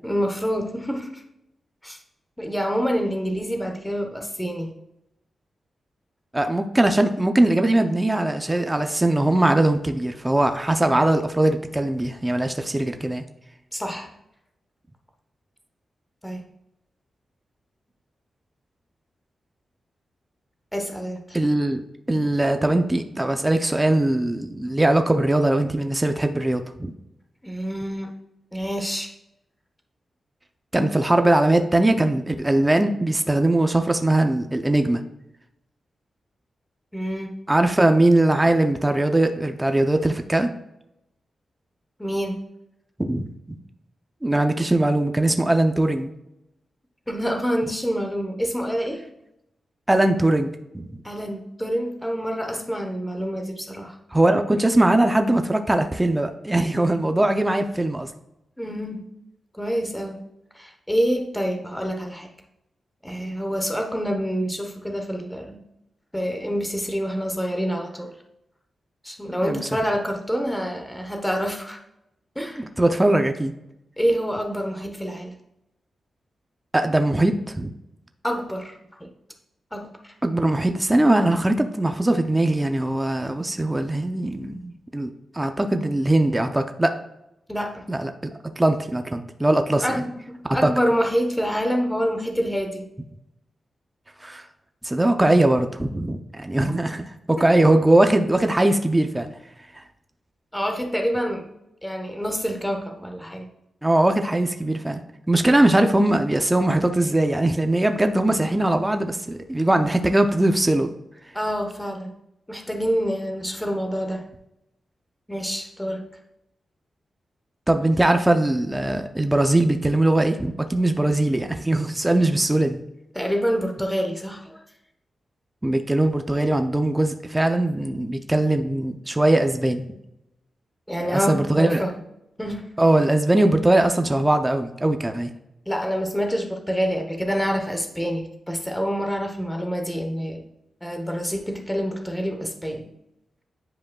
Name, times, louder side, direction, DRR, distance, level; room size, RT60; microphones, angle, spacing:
voice 1, 0.0-1.2 1.8-2.0 2.4-4.7 13.7-14.1 16.2-16.4 20.7-21.4 27.4-28.1 28.5-29.1 36.9-37.3 42.0-42.4 47.1-49.0 51.0-54.0 58.6-59.0 59.6-60.2 60.5-62.3 63.0-65.6 66.1-68.1 69.0-71.8 72.4-72.6 74.0-75.3 78.2-79.1 79.7-80.1 87.5-87.8 89.8-92.9 97.4-97.5 100.5-101.4 101.8-103.5 111.3-112.1 112.5-114.2 115.3-116.1 123.1-124.6 130.9-132.0 132.4-132.6 135.7-140.4 140.8-142.9, equal, 5° left, 3 dB, 0.9 m, -27 dB
voice 2, 6.3-13.2 21.3-21.8 22.1-26.9 30.7-35.0 37.5-40.5 43.0-43.6 44.2-46.1 49.9-50.9 54.1-58.1 69.4-69.7 72.6-73.5 76.7-77.7 80.2-85.1 85.3-87.0 87.9-88.3 88.6-90.0 90.4-90.7 94.2-94.5 94.8-99.3 99.7-99.8 103.8-105.0 105.3-110.9 117.7-122.8 125.6-129.8 131.0-131.8 132.8-135.3, right 1 dB, 10° right, 6 dB, 0.4 m, -21 dB
9.5 x 5.1 x 2.2 m, 0.85 s
wide cardioid pair, 150°, 0 cm